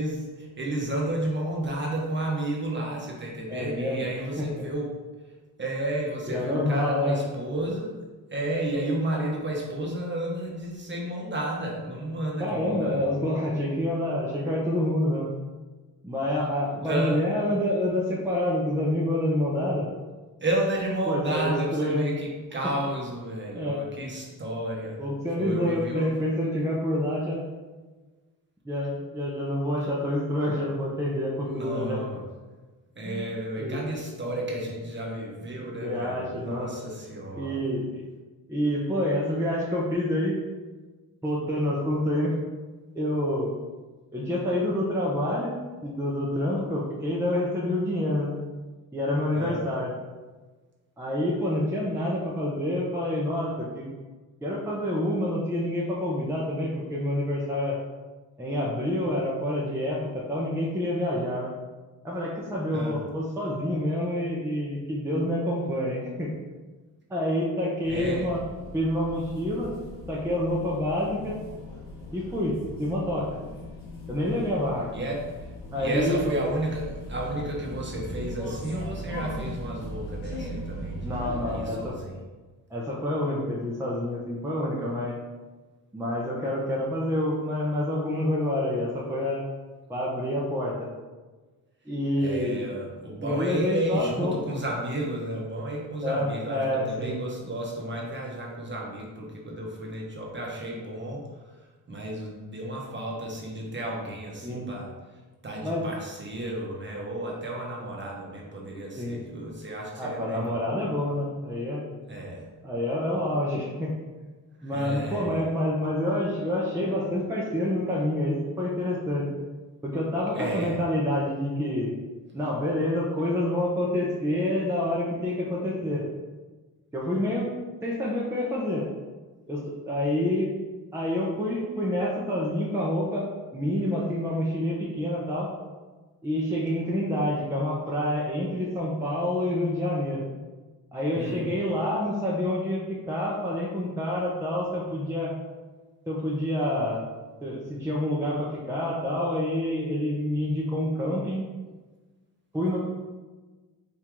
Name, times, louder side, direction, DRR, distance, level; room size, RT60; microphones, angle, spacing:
voice 1, 0.0-4.9 5.6-7.9 8.3-13.1 16.3-16.5 16.7-17.2 20.4-25.0 25.4-26.1 31.5-32.2 33.0-37.7 49.3-49.6 62.7-63.0 67.9-68.3 74.9-75.5 75.7-82.2 92.2-104.9 105.4-110.6 112.1-112.5 114.6-115.4 120.3-120.8 141.1-141.5, right 1 dB, 30° right, -2 dB, 1.0 m, -32 dB
voice 2, 3.5-4.0 4.4-4.5 6.3-7.2 12.4-15.3 16.0-19.9 21.1-22.1 23.5-23.8 25.0-27.4 28.7-32.0 33.0-33.2 33.6-33.8 35.8-36.7 37.4-38.0 38.5-40.4 41.2-42.3 42.9-43.5 44.1-45.5 45.8-48.4 48.9-49.9 51.0-53.8 54.4-57.8 58.4-61.5 62.0-66.3 67.1-68.4 68.7-69.7 70.1-71.4 72.1-73.2 74.1-74.9 75.7-76.2 81.0-81.9 82.7-85.2 85.9-89.4 89.9-90.9 91.9-92.6 93.2-94.4 96.0-97.2 104.4-104.7 105.6-105.8 109.0-109.2 110.0-111.9 112.6-113.9 114.6-119.3 119.8-121.9 122.3-126.0 126.9-127.5 127.8-128.8 129.5-129.6 129.9-130.5 130.9-133.3 133.5-135.5 136.2-140.2 140.9-142.8 143.1-145.3 146.1-147.0 147.4-151.4 152.5-152.8, left 1 dB, 5° right, -5 dB, 0.7 m, -27 dB
sound 1, 67.8-81.9, left 1 dB, 60° left, 1.3 m, -39 dB
4.6 x 2.7 x 3.6 m, 1.3 s
cardioid pair, 110°, 37 cm